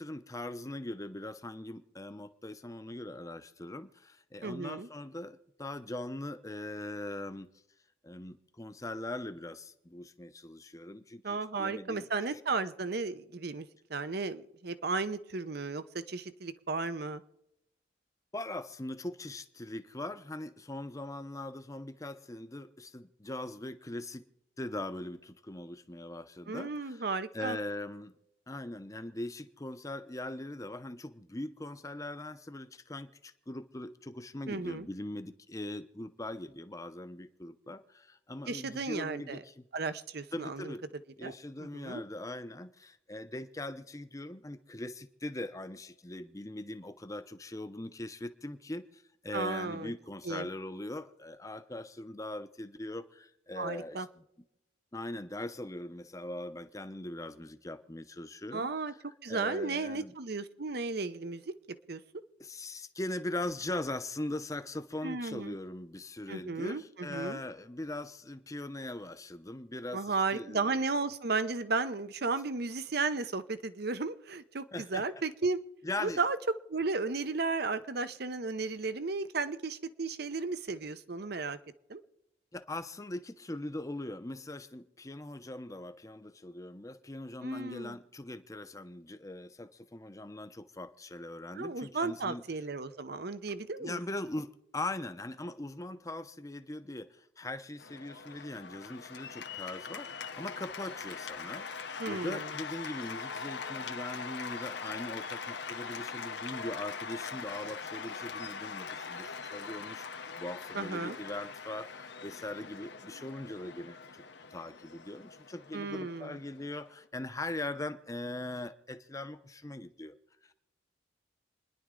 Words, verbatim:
Tarzına göre biraz hangi, eee, moddaysam ona göre araştırırım. Eee, Hı ondan hı. sonra da daha canlı, emm, emm, konserlerle biraz buluşmaya çalışıyorum. Çünkü A, hiç harika. duymadığım Mesela ne tarzda, ne gibi müzikler? Ne hep aynı tür mü yoksa çeşitlilik var mı? Var aslında, çok çeşitlilik var. Hani, son zamanlarda, son birkaç senedir, işte, caz ve klasikte daha böyle bir tutkum oluşmaya başladı. Hımm, harika. Emm, aynen, yani, değişik konser yerleri de var. Hani, çok büyük konserlerdense böyle çıkan küçük grupları çok hoşuma Hı gidiyor. hı. Bilinmedik, eee, gruplar geliyor, bazen büyük gruplar. Ama öyle Yaşadığın gidiyorum gibi yerde ki araştırıyorsun Tabii, anladığım tabii. kadarıyla. Hı Yaşadığım hı. yerde, aynen. Eee, denk geldikçe gidiyorum. Hani, klasikte de aynı şekilde bilmediğim o kadar çok şey olduğunu keşfettim ki, eee, yani, A, büyük çok iyi. konserler oluyor. Eee, arkadaşlarım davet ediyor. Eee, işte Harika. Aynen, ders alıyorum mesela valla ben kendim de biraz müzik yapmaya çalışıyorum. A, çok güzel. Ne ne Eee çalıyorsun? Neyle ilgili müzik yapıyorsun? S gene biraz caz aslında saksafon Hımm. çalıyorum bir Hı hı. süredir. Hı hı. Eee, biraz piyanoya başladım. A, Biraz, işte, harika. Daha ne olsun bence de ben şu an bir müzisyenle sohbet ediyorum. Çok güzel. Peki, bu Yani daha çok böyle öneriler, arkadaşlarının önerileri mi, kendi keşfettiğin şeyleri mi seviyorsun? Onu merak ettim. Ya, aslında iki türlü de oluyor. Mesela, işte, piyano hocam da var, piyano da çalıyorum biraz. Piyano hocamdan Hımm. gelen çok enteresan c eee, saksafon hocamdan çok farklı şeyler Ha, öğrendim. Çünkü uzman kendisinin tavsiyeleri o zaman, onu diyebilir Yani, miyiz? biraz uz Aynen, hani, ama uzman tavsiye ediyor diye her şeyi seviyorsun diye değil, yani, cazın içinde de çok tarz var ama kapı açıyor sana. Ya da Hımm. dediğim gibi müzik zevkine güvendiğin ya da aynı ortak noktada buluşabildiğin bir arkadaşın da, "A, bak şöyle bir şey dinledim." ya da "Şurada şu çalıyormuş, bu hafta Hı böyle bir hı. event var." vesaire gibi bir şey olunca da gene çok takip ediyorum. Çünkü çok yeni gruplar Hımm. geliyor. Yani, her yerden, eee, etkilenmek hoşuma gidiyor.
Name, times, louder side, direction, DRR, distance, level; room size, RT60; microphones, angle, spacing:
voice 1, 0.0-7.5 8.0-12.1 18.3-24.2 24.6-27.0 27.3-28.1 28.5-39.6 40.3-40.8 41.2-54.2 54.9-58.7 59.3-60.1 62.4-70.8 74.7-75.1 75.8-76.3 82.5-92.4 93.8-110.1 110.3-114.2 114.5-120.1 120.4-120.5, left 1 dB, 20° left, 11 dB, 0.7 m, -41 dB
voice 2, 4.4-4.9 11.2-17.2 26.5-27.6 34.5-34.9 38.5-39.4 39.7-40.7 41.2-41.3 41.6-42.0 49.3-49.9 50.2-50.5 53.6-54.1 58.5-58.9 59.2-61.4 61.9-62.0 65.0-65.5 66.3-67.4 69.9-75.6 76.0-76.4 76.7-81.6 81.9-82.0 87.4-88.0 91.5-94.0 102.0-102.5 110.7-111.2 115.7-116.4, right 3 dB, 60° right, 12 dB, 0.8 m, -34 dB
Cheering / Applause, 97.8-117.0, left 5 dB, 65° left, 0.9 m, -42 dB
28.0 x 10.5 x 3.8 m, 0.88 s
head